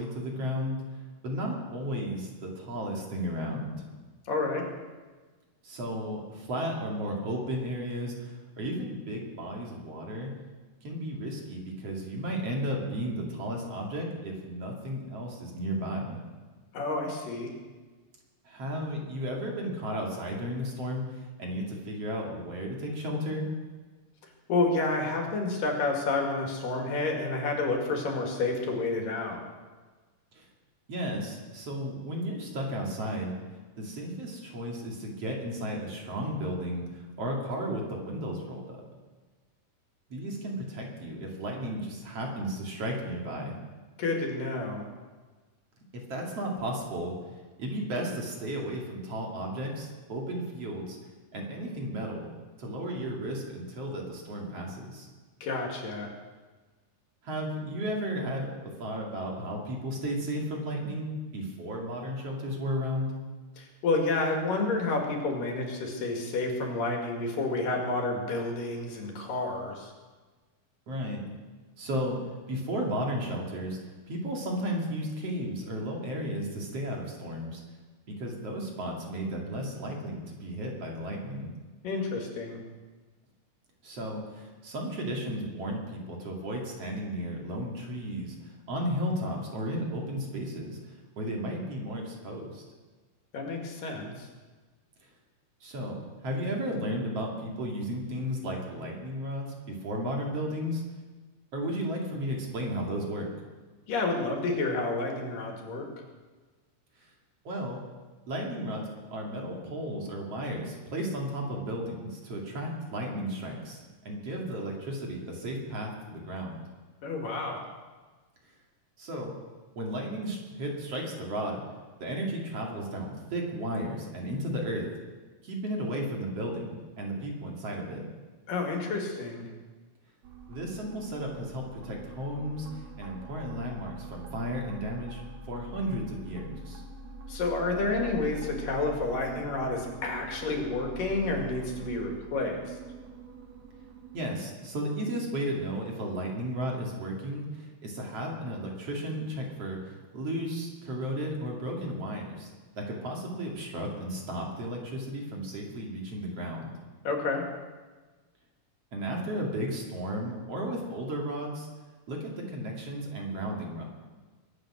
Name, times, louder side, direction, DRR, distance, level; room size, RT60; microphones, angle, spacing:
voice 1, 0.0-3.9 5.6-10.3 10.8-16.2 18.4-23.4 30.3-30.5 30.9-33.3 33.8-38.8 40.1-43.6 45.9-47.2 47.6-51.0 51.3-52.3 52.6-55.1 57.2-63.1 70.9-71.2 71.8-72.2 72.5-77.6 78.1-81.5 83.8-92.6 95.6-100.8 101.5-103.3 107.0-107.1 107.4-107.8 108.3-116.6 119.0-119.3 119.8-121.6 122.0-124.8 125.4-128.0 130.5-135.2 135.5-136.8 144.1-152.5 152.8-156.7 158.9-161.7 162.1-163.8, equal, 50° right, -1 dB, 3.1 m, -34 dB
voice 2, 4.3-4.7 16.7-17.5 24.5-29.4 44.0-44.8 55.4-56.1 63.6-69.9 81.8-82.6 93.3-94.3 103.9-105.9 117.0-117.6 128.5-129.4 137.3-142.7 157.1-157.4, left 3 dB, 75° left, 1 dB, 3.8 m, -30 dB
sound 1, 130.2-144.3, right 3 dB, 75° right, 3.2 m, -43 dB
22.5 x 9.2 x 6.3 m, 1.3 s
omnidirectional pair, 4.0 m